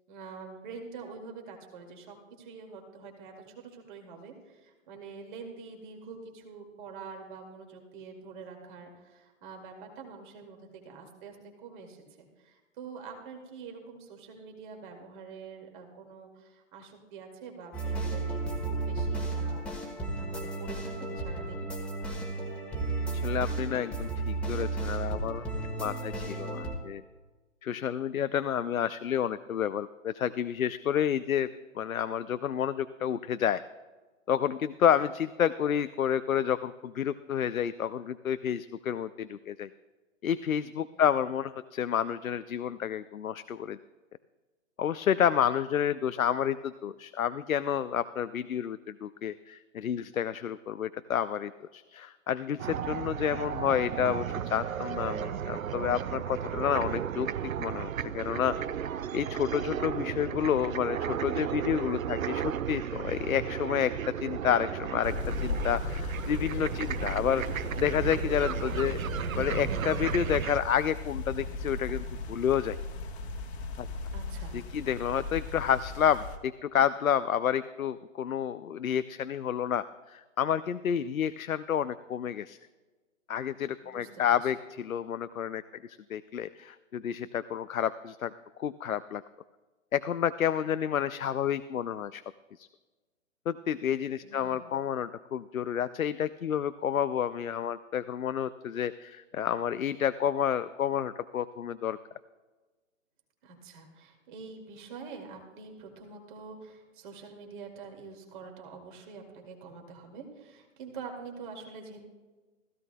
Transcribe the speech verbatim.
আ ব্রেইনটা ওইভাবে কাজ করে যে সবকিছুই হত হয়তো এত ছোট, ছোটই হবে। মানে লেংথি দীর্ঘ কিছু পড়ার বা মনোযোগ দিয়ে ধরে রাখার আ ব্যাপারটা মানুষের মধ্যে থেকে আস্তে, আস্তে কমে এসেছে। তো আপনার কি এরকম সোশ্যাল মিডিয়া ব্যবহারের আ কোনো আসক্তি আছে বা আপনি খুব বেশি আ মানে পড়ে থাকেন সারাদিন? আসলে আপনি না একদম ঠিক ধরেছেন। আর আমার মাথায় ছিল না যে সোশ্যাল মিডিয়াটা না আমি আসলেই অনেকটা ব্যবহার করে থাকি। বিশেষ করে এই যে মানে আমার যখন মনোযোগটা উঠে যায়, তখন কিন্তু আমি চিন্তা করি করে, করে যখন খুব বিরক্ত হয়ে যাই তখন কিন্তু ওই Facebook এর মধ্যেই ঢুকে যাই। এই ফেসবুকটা আমার মনে হচ্ছে মানুষজনের জীবনটাকে একদম নষ্ট করে দিচ্ছে। অবশ্যই এটা মানুষজনের দোষ, আমারই তো দোষ। আমি কেন আপনার ভিডিওর ভিতরে ঢুকে রিলস দেখা শুরু করব? এটা তো আমারই দোষ। আর রিলসের জন্য যে এমন হয় এটা অবশ্য জানতাম না আমি। আ তবে আপনার কথাটা না অনেক যৌক্তিক মনে হচ্ছে। কেননা এই ছোট, ছোট বিষয়গুলো মানে ছোট যে ভিডিওগুলো থাকে সত্যি ওই একসময় একটা চিন্তা, আরেক সময় আরেকটা চিন্তা, বিভিন্ন চিন্তা। আবার দেখা যায় কি জানেন তো যে মানে একটা ভিডিও দেখার আগে কোনটা দেখতেছি ওইটা কিন্তু ভুলেও যাই। আচ্ছা। যে কি দেখলাম? হয়তো একটু হাসলাম, একটু কাঁদলাম, আবার একটু কোনো রিঅ্যাকশনই হলো না। আমার কিন্তু এই রিঅ্যাকশনটা অনেক কমে গেছে। আগে যেরকম বুঝতে একটা পারছি। আবেগ ছিল, মনে করেন একটা কিছু দেখলে যদি সেটা কোনো খারাপ কিছু থাকতো, খুব খারাপ লাগতো। এখন না কেমন জানি মানে স্বাভাবিক মনে হয় সবকিছু। সত্যি তো এই জিনিসটা আমার হুম। কমানোটা খুব জরুরি। আচ্ছা এটা কিভাবে কমাবো আমি? আমার তো এখন মনে হচ্ছে যে আ আমার এইটা কমা কমানোটা প্রথম এ দরকার। আচ্ছা। এই বিষয়ে আপনি প্রথমত সোশ্যাল মিডিয়াটা ইউজ করাটা অবশ্যই আপনাকে কমাতে হবে। কিন্তু আপনি তো আসলে যেহেতু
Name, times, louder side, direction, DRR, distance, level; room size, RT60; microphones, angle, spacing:
voice 1, 0.1-11.4 11.6-19.6 20.2-21.7 35.0-35.1 40.9-41.1 66.6-67.0 74.1-74.6 83.8-84.5 94.2-94.7 103.4-112.0, right 5 dB, 35° right, 2 dB, 2.2 m, -46 dB
sound 1, 17.7-26.8, right 3 dB, 5° left, 1.3 m, -33 dB
voice 2, 23.1-25.4 25.8-27.0 27.6-31.5 31.7-33.6 34.3-39.7 40.2-43.8 44.8-54.3 54.5-57.3 57.6-58.6 59.1-63.9 64.2-69.0 69.3-72.8 73.8-73.9 74.5-82.6 83.3-85.6 86.1-88.3 88.6-89.2 89.9-92.2 92.6-92.7 93.5-102.0, left 9 dB, 85° left, 13 dB, 0.5 m, -30 dB
sound 2, 52.6-70.6, right 9 dB, 80° right, 0.5 m, -34 dB
sound 3, 65.0-76.4, left 3 dB, 50° left, 1.3 m, -37 dB
16.5 x 14.5 x 2.2 m, 1.3 s
figure-of-eight pair, 130°, 40 cm